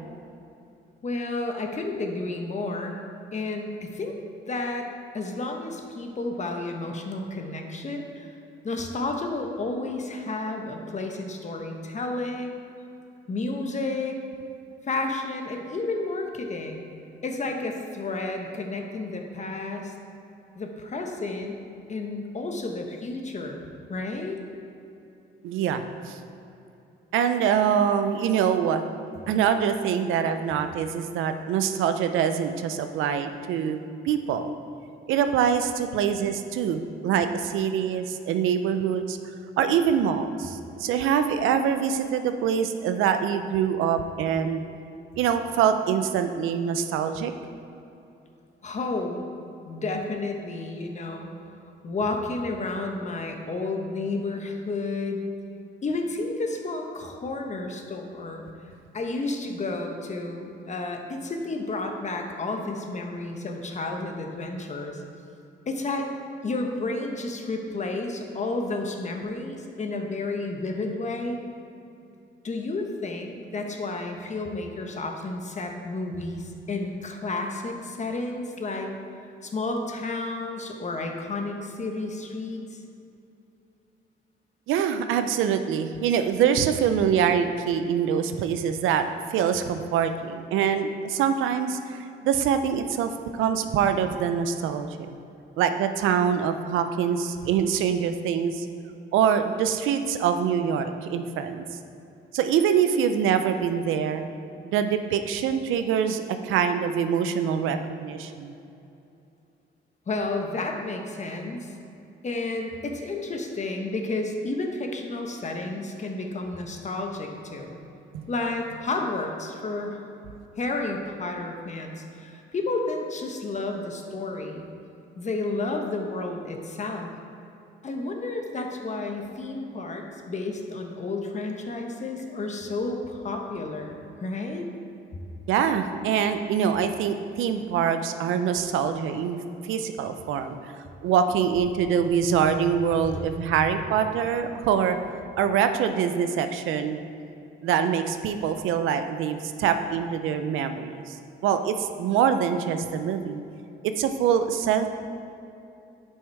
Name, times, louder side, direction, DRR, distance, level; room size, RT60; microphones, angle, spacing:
voice 1, 1.0-3.0 3.3-4.1 4.5-4.9 5.1-8.3 8.6-12.6 13.3-14.2 14.8-16.8 17.2-19.9 20.5-21.6 21.9-24.4 48.6-49.2 49.7-51.3 51.8-55.2 55.8-58.4 58.9-65.0 65.7-66.1 66.4-71.4 72.4-78.9 79.4-82.8 110.1-111.7 112.2-117.8 118.3-120.0 120.6-124.7 125.2-127.1 127.8-134.7, left 2 dB, 35° left, 3 dB, 1.0 m, -31 dB
voice 2, 25.4-26.2 27.1-28.8 29.3-33.8 34.0-34.5 35.1-39.2 39.6-44.6 45.2-47.3 84.7-95.2 95.6-98.7 99.1-101.6 102.3-104.3 104.6-108.5 118.1-118.2 135.5-139.4 139.6-140.8 141.0-145.0 145.4-147.0 147.6-151.2 151.4-153.4 153.8-154.9, right 8 dB, 90° right, 9 dB, 0.5 m, -24 dB
8.3 x 5.5 x 4.6 m, 2.7 s
cardioid pair, 90°, 20 cm